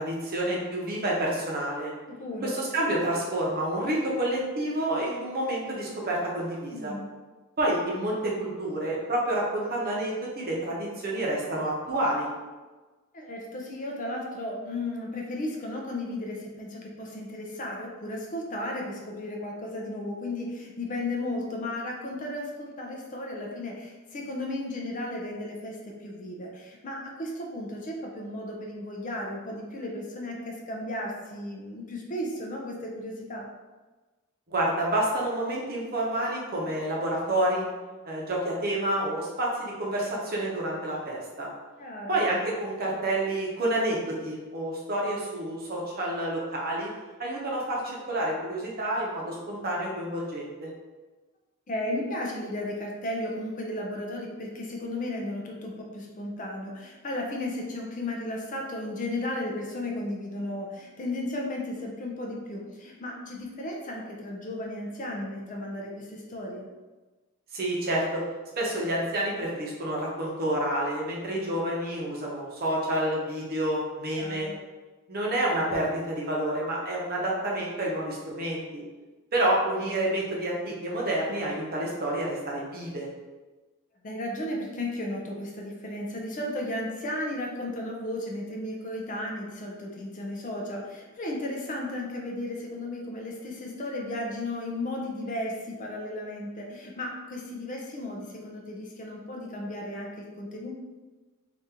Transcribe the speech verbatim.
Tradizione più viva e personale. Questo scambio trasforma un rito collettivo in un momento di scoperta condivisa. Poi in molte culture, proprio raccontando aneddoti, le tradizioni restano attuali. Certo, sì, io tra l'altro, mhmm, preferisco non condividere se penso che possa interessare, oppure ascoltare per scoprire qualcosa di nuovo, quindi dipende molto, ma raccontare e ascoltare storie alla fine, secondo me in generale rende le feste più vive. Ma a questo punto c'è proprio un modo per invogliare un po' di più le persone anche a scambiarsi, mhmm, più spesso, no, queste curiosità? Guarda, bastano momenti informali come laboratori, eh, giochi a tema o spazi di conversazione durante la festa. Chiaro. Poi anche con cartelli con aneddoti o storie su social locali aiutano a far circolare curiosità in modo spontaneo e coinvolgente. Okay, mi piace l'idea dei cartelli o comunque dei laboratori perché secondo me rendono tutto un po' più spontaneo. Alla fine se c'è un clima rilassato, in generale le persone condividono tendenzialmente sempre un po' di più. Ma c'è differenza anche tra giovani e anziani nel tramandare queste storie? Sì, certo, spesso gli anziani preferiscono il racconto orale, mentre i giovani usano social, video, meme. Chiaro. Non è una perdita di valore, ma è un adattamento ai nuovi strumenti. Però unire metodi antichi e moderni aiuta le storie a restare vive. Hai ragione perché anch'io noto questa differenza. Di solito gli anziani raccontano a voce, mentre i miei coetanei di solito utilizzano i social. Però è interessante anche vedere, secondo me, come le stesse storie viaggino in modi diversi parallelamente. Ma questi diversi modi, secondo te, rischiano un po' di cambiare anche il contenuto?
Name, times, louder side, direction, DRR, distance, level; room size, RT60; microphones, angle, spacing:
voice 1, 0.0-1.9 2.4-6.9 7.6-12.3 34.5-37.7 38.0-41.5 42.1-46.9 47.2-50.7 67.5-68.2 68.6-74.5 75.1-78.8 79.3-83.1, right 1 dB, 45° right, -3 dB, 0.8 m, -29 dB
voice 2, 2.1-2.6 6.7-7.1 13.1-33.5 41.8-42.2 51.7-66.7 74.2-74.6 84.0-100.7, left 1 dB, 40° left, -1 dB, 0.5 m, -34 dB
2.8 x 2.5 x 3.6 m, 1.2 s
head